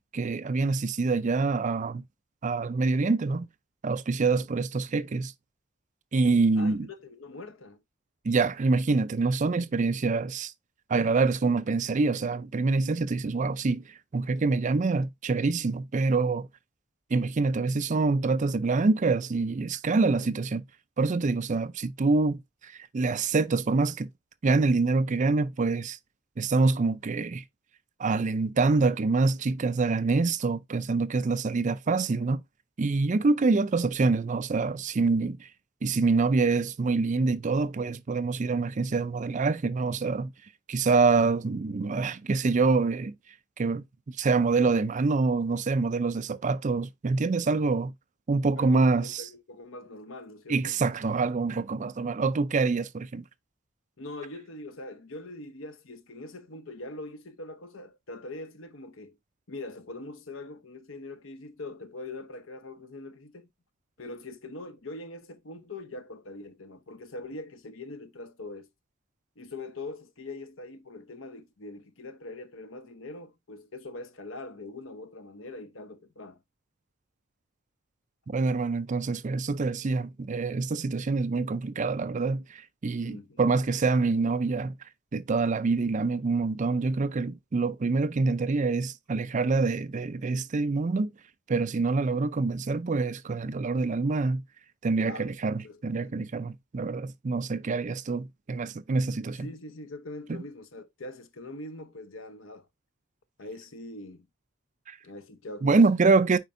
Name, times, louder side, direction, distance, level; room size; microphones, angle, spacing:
voice 1, 0.1-2.0 2.4-3.5 3.8-5.3 6.1-6.9 8.2-10.5 10.9-16.5 17.1-20.6 21.0-22.4 22.6-24.1 24.4-26.0 26.4-27.4 28.0-32.4 32.8-35.5 35.8-40.3 40.7-43.2 43.6-47.9 48.3-49.2 50.5-53.2 78.3-84.7 85.1-91.1 91.5-94.4 94.8-99.5 100.3-100.4 104.9-105.0 105.6-106.4, right 3 dB, 35° right, 0.4 m, -26 dB
voice 2, 7.0-7.8 19.9-20.3 48.6-50.8 54.0-59.2 59.5-63.5 64.0-68.7 69.4-76.4 83.0-83.5 95.0-95.3 95.6-95.8 99.4-102.7 103.4-104.3 105.0-105.8, left 2 dB, 70° left, 1.1 m, -42 dB
9.2 x 4.5 x 2.6 m
head